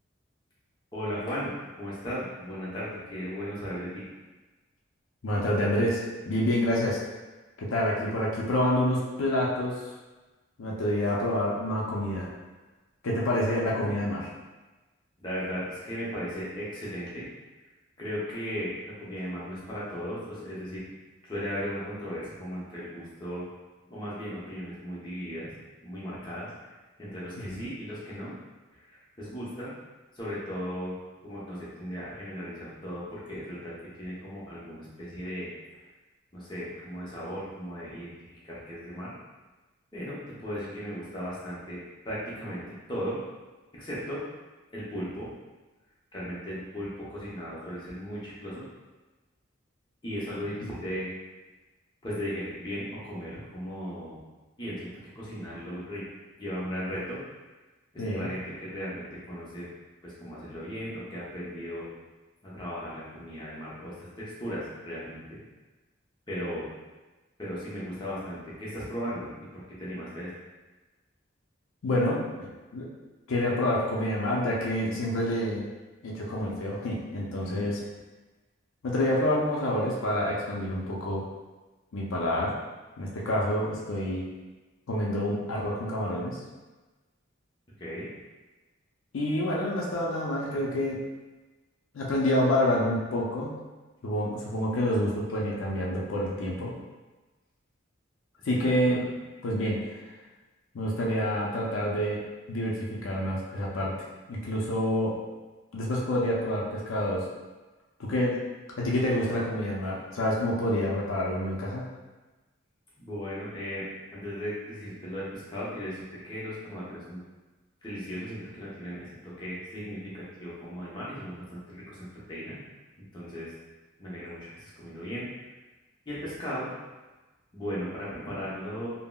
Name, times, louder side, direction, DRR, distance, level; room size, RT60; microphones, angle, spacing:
voice 1, 0.9-1.5 1.8-4.0 13.8-13.9 15.2-17.3 18.0-18.7 19.0-20.8 21.2-23.5 23.9-25.5 25.8-28.3 28.7-29.7 30.1-30.9 31.2-35.9 36.3-39.2 39.9-41.8 42.0-43.2 43.7-44.2 44.7-45.3 46.1-48.6 50.0-51.1 52.0-54.2 54.6-56.1 56.4-57.2 57.9-59.7 60.0-61.9 62.4-65.4 66.3-66.6 67.4-70.3 77.4-77.7 87.8-88.1 98.5-99.1 113.0-113.9 114.1-117.2 117.8-122.6 123.1-123.5 124.0-125.3 126.1-126.7 127.5-128.9, equal, 20° left, -8 dB, 0.7 m, -37 dB
voice 2, 5.2-7.0 7.6-9.8 10.6-12.3 13.0-14.3 58.0-58.3 71.8-72.9 73.3-75.6 76.0-77.8 78.8-81.2 81.9-82.5 83.0-84.2 84.9-86.4 89.1-91.0 91.9-93.5 94.0-96.7 98.4-99.0 99.4-99.8 100.7-103.9 104.3-105.2 105.7-107.3 108.0-108.4 108.8-111.9, left 1 dB, 75° left, -4 dB, 0.5 m, -28 dB
3.5 x 2.0 x 2.2 m, 1.2 s
head